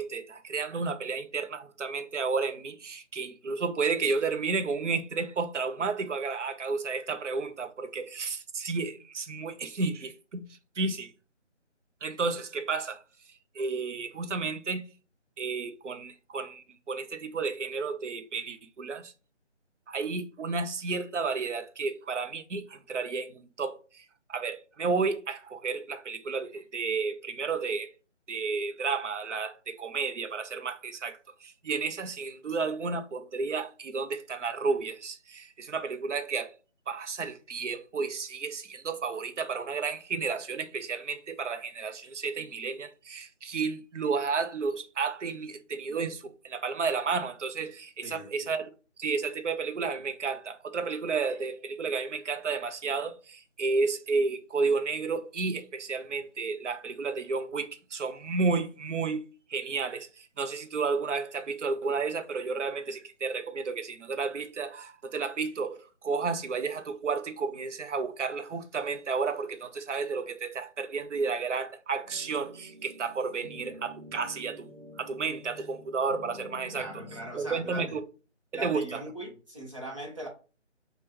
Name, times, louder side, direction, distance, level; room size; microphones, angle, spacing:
voice 1, 0.0-10.4 10.8-11.1 12.0-13.0 13.5-14.8 15.4-19.1 19.9-27.9 28.3-36.5 36.9-48.7 49.0-59.2 59.5-74.7 75.0-77.0 77.3-78.0 78.5-79.0, right 4 dB, 75° right, 0.6 m, -32 dB
voice 2, 48.0-48.5 76.7-77.9 78.5-80.3, right 1 dB, 25° right, 0.7 m, -40 dB
sound 1, 72.0-77.6, left 1 dB, 35° left, 1.3 m, -48 dB
3.5 x 2.2 x 3.0 m
figure-of-eight pair, 165°, 37 cm